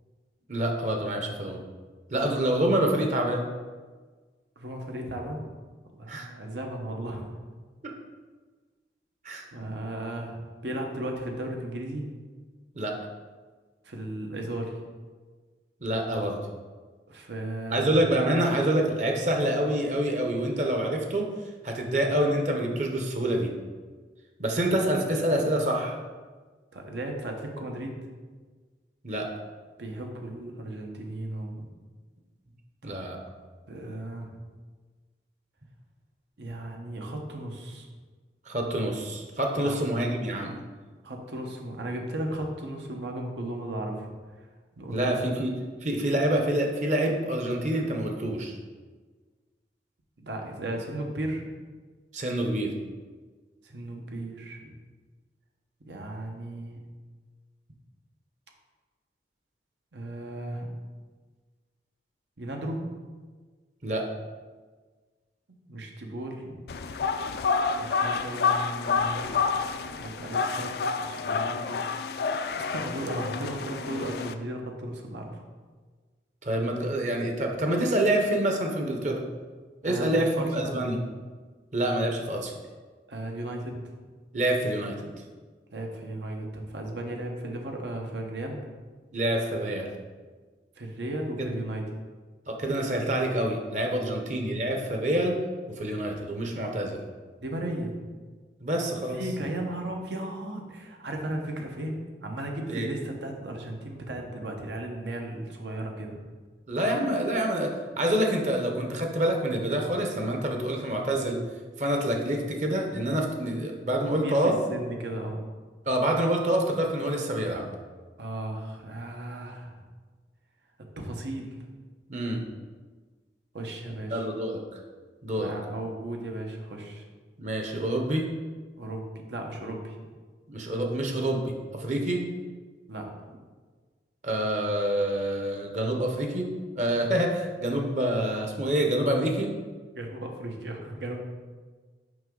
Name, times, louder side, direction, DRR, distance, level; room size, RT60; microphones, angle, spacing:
voice 1, 0.5-1.6 2.1-3.4 6.1-6.3 9.2-9.5 12.7-12.9 15.8-16.4 17.7-21.3 21.6-23.5 24.4-26.0 29.0-29.3 32.8-33.2 38.5-40.6 44.9-45.5 45.8-48.6 52.1-52.7 63.8-64.0 76.4-79.2 79.8-81.0 81.7-82.5 84.3-85.1 89.1-89.9 91.4-91.5 92.5-95.4 95.8-97.0 98.6-99.2 102.7-102.9 106.7-107.7 108.0-111.4 111.8-114.5 115.9-117.7 122.1-122.4 124.1-124.6 125.2-125.5 127.4-128.3 130.5-132.2 134.2-136.5 136.8-139.5, right 1 dB, 40° right, 2 dB, 0.8 m, -27 dB
voice 2, 4.6-5.5 5.9-7.4 9.5-12.1 13.8-14.8 17.1-18.0 26.7-28.0 29.8-31.7 32.8-33.1 33.7-34.4 36.4-37.9 39.6-39.8 41.0-44.5 44.8-45.4 50.2-51.5 53.6-54.7 55.8-56.8 59.9-60.8 62.4-62.9 65.7-66.6 67.8-69.3 70.0-70.8 71.0-72.0 72.2-75.4 79.9-80.8 83.1-83.9 85.7-88.6 90.8-91.8 93.9-94.1 97.4-97.9 99.1-101.9 102.2-106.2 114.1-115.4 118.2-119.8 121.0-121.6 123.5-124.3 125.3-127.0 128.8-130.0 132.9-133.4 139.9-141.2, right 1 dB, 85° right, 2 dB, 1.0 m, -35 dB
sound 1, 66.7-74.3, left 5 dB, 65° left, 0.3 m, -29 dB
6.2 x 5.2 x 3.8 m, 1.4 s
head